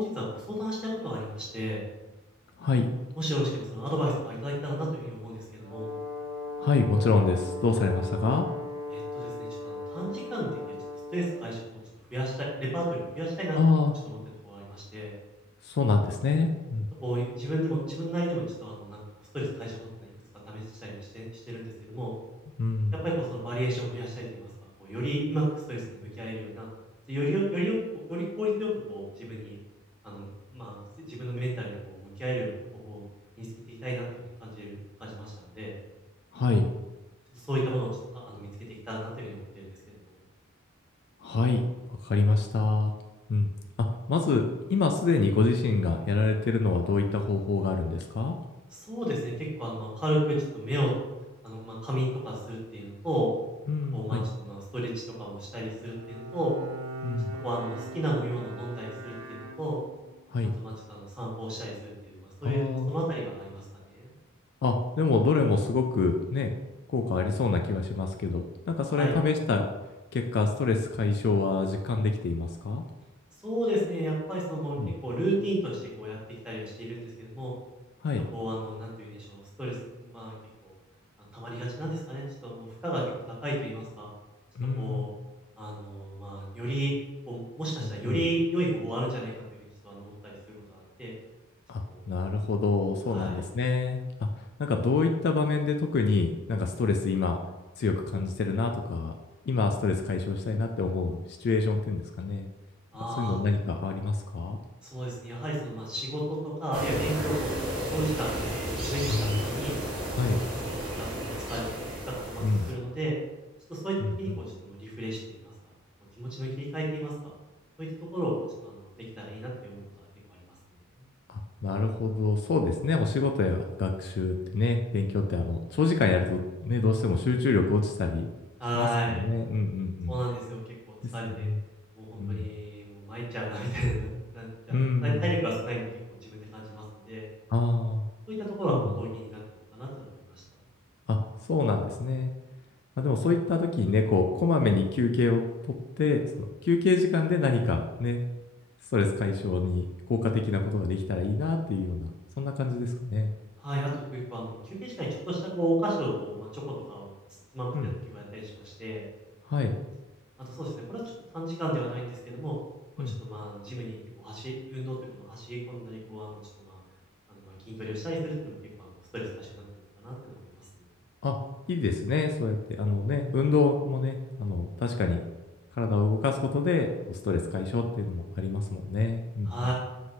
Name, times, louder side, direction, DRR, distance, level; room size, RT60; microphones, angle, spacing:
voice 1, 0.0-1.8 3.1-6.0 8.9-10.5 11.1-11.8 12.1-13.6 14.0-14.2 14.4-15.1 17.0-19.0 19.3-20.1 20.5-22.1 22.9-24.5 24.8-26.7 27.1-27.7 28.1-29.6 30.0-32.6 32.8-33.0 33.4-35.8 37.3-37.9 38.1-40.0 48.9-50.9 51.4-53.3 53.9-54.9 55.2-56.5 57.4-59.8 60.6-64.1 69.0-69.2 73.4-76.2 76.4-77.5 78.3-80.3 80.6-80.7 81.3-83.0 83.4-84.1 84.8-85.1 85.6-86.9 87.3-89.3 89.6-90.3 90.7-91.1 91.9-92.0 93.1-93.4 102.9-103.4 104.9-107.5 107.9-108.3 108.8-109.7 110.1-110.5 111.0-113.1 113.7-114.3 114.6-115.5 116.2-117.3 117.8-118.3 118.6-120.4 128.6-129.2 130.1-131.5 131.9-137.3 138.3-139.4 139.7-140.4 153.6-156.6 156.9-157.1 157.5-159.1 160.4-161.0 161.3-162.6 163.2-166.8 167.3-168.9 169.1-170.4 179.4-179.7, equal, 5° right, -6 dB, 1.2 m, -33 dB
Brass instrument, 5.6-11.6, left 3 dB, 70° left, 1.2 m, -37 dB
voice 2, 6.6-8.5 13.6-13.9 15.6-16.9 22.6-23.0 36.3-36.7 41.2-41.6 42.0-42.9 43.3-43.5 43.8-44.4 44.7-48.4 53.7-54.3 57.0-57.3 60.3-60.5 62.4-62.9 64.6-66.5 66.9-69.7 70.1-72.8 74.8-74.9 78.0-78.3 84.6-85.1 87.8-88.2 91.7-94.0 94.4-97.4 97.8-99.1 99.5-102.5 103.2-104.6 109.1-109.4 110.1-110.4 112.4-112.7 114.0-114.4 121.3-128.3 128.7-130.2 131.3-131.6 132.2-132.5 134.7-135.2 137.5-138.0 138.7-138.8 141.1-141.2 141.5-142.3 143.0-148.2 148.9-152.1 152.4-153.3 157.7-157.9 159.4-159.7 163.0-163.2 171.2-171.4 171.7-175.2 175.8-179.7, left 4 dB, 50° left, 4 dB, 0.3 m, -26 dB
Bowed string instrument, 55.8-60.2, right 1 dB, 75° right, 0.4 m, -41 dB
sound 1, 106.7-112.7, equal, 25° right, 1.3 m, -33 dB
6.0 x 3.0 x 2.7 m, 1.1 s
head